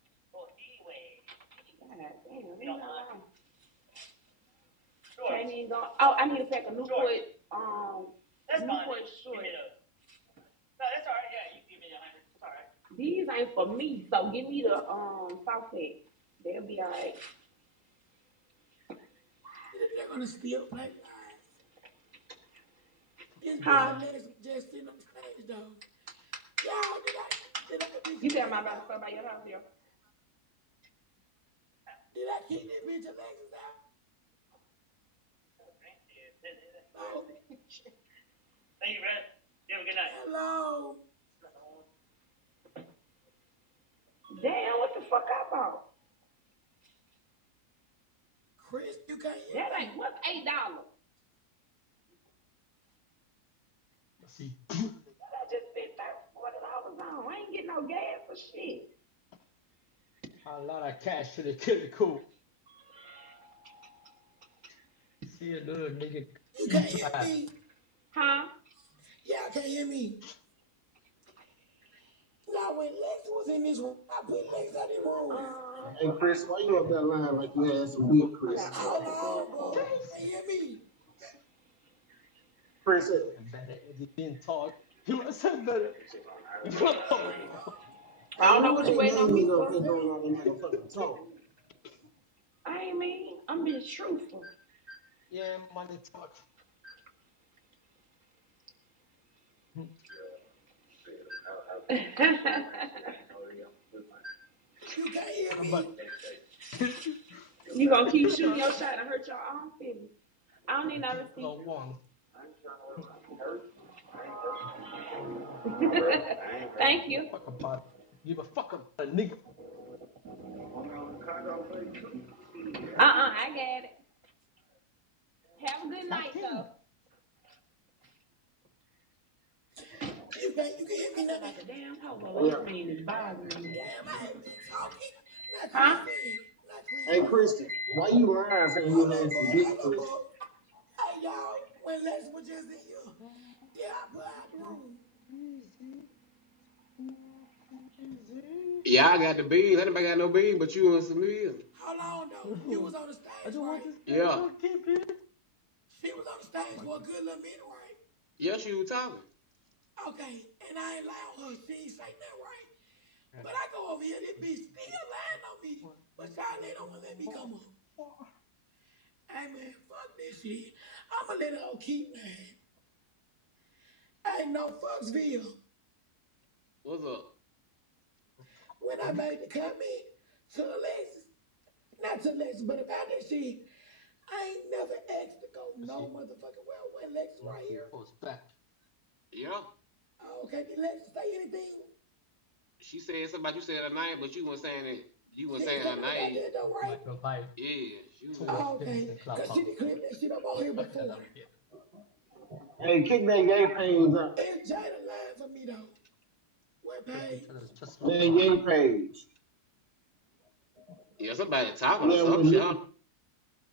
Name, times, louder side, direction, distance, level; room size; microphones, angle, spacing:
voice 1, 0.3-1.4 1.8-3.2 4.0-4.1 5.0-7.2 7.5-8.1 8.5-9.7 10.8-12.6 12.9-15.9 16.4-17.3 19.4-19.7 23.6-23.9 26.3-26.7 27.1-27.6 28.2-29.6 31.9-32.0 35.8-36.7 37.0-37.2 37.7-37.8 38.8-39.3 39.7-40.2 41.4-41.8 42.8-42.9 44.2-45.8 49.5-50.8 55.3-58.8 62.7-64.1 64.6-64.7 68.1-68.5 75.3-75.9 78.5-79.9 86.3-87.4 87.8-89.8 90.3-90.4 91.2-91.3 92.6-94.5 94.9-95.0 96.8-97.0 100.1-100.4 101.0-104.4 104.8-105.2 106.1-106.8 107.6-110.1 110.7-111.7 112.3-117.5 119.7-120.0 120.2-123.9 125.6-126.6 130.0-130.2 131.3-134.8 135.3-136.4 136.9-137.2 137.7-138.0 138.5-138.8 139.3-139.6, right 3 dB, 50° right, 2.4 m, -32 dB
voice 2, 19.7-21.4 23.4-25.8 26.2-26.3 26.6-27.3 27.7-28.8 32.1-33.8 36.9-37.3 40.1-41.0 48.6-49.9 66.5-67.5 69.0-70.2 71.9-72.1 72.5-75.5 78.7-79.8 80.1-80.8 87.5-87.8 88.4-88.8 89.1-90.1 104.9-105.8 129.8-130.1 130.3-131.6 133.7-135.1 135.5-136.3 136.6-137.3 138.9-140.2 141.0-145.0 151.8-153.9 155.9-157.9 160.0-162.6 163.4-165.8 166.2-167.7 169.3-172.5 173.8-173.9 174.2-175.5 178.5-180.0 180.5-181.2 182.0-187.9 190.2-191.9 195.5-197.0 198.5-201.3 204.4-205.9 206.8-207.5, right 2 dB, 75° right, 3.2 m, -36 dB
voice 3, 54.3-55.0 60.5-62.2 65.3-66.2 66.6-66.8 67.1-67.3 70.2-70.3 76.9-77.2 78.2-78.8 79.7-80.1 83.4-84.8 85.1-86.0 86.6-87.6 90.4-91.1 95.3-96.4 99.7-99.9 105.6-105.8 106.7-107.5 108.2-108.6 111.1-112.0 113.0-113.1 115.1-115.6 117.5-117.8 118.2-119.4 126.1-126.6 140.7-140.8 143.2-143.5 144.6-144.8 145.3-146.1 147.0-147.5 147.7-148.8 152.0-152.2 152.4-152.9 153.4-155.2 156.7-156.9 163.3-163.5 165.8-166.4 166.6-166.7 167.0-167.5 168.0-168.3 179.0-179.2 187.4-188.4 196.8-197.5 198.3-198.9 199.3-199.6 207.1-208.4, left 6 dB, 70° left, 1.4 m, -35 dB
voice 4, 75.9-78.6 81.2-81.3 82.9-83.3 88.4-90.5 91.0-91.1 129.9-130.0 130.3-130.4 132.3-132.7 137.1-140.0 201.9-202.0 202.5-204.3 208.0-209.1 212.0-212.7, right 3 dB, 20° right, 1.7 m, -26 dB
voice 5, 148.8-151.6 154.1-154.4 158.4-159.2 176.8-177.2 189.3-189.6 192.8-195.0 195.3-196.4 197.6-198.6 211.2-212.7, left 2 dB, 30° left, 0.9 m, -28 dB
21.0 x 11.5 x 4.0 m
omnidirectional pair, 1.7 m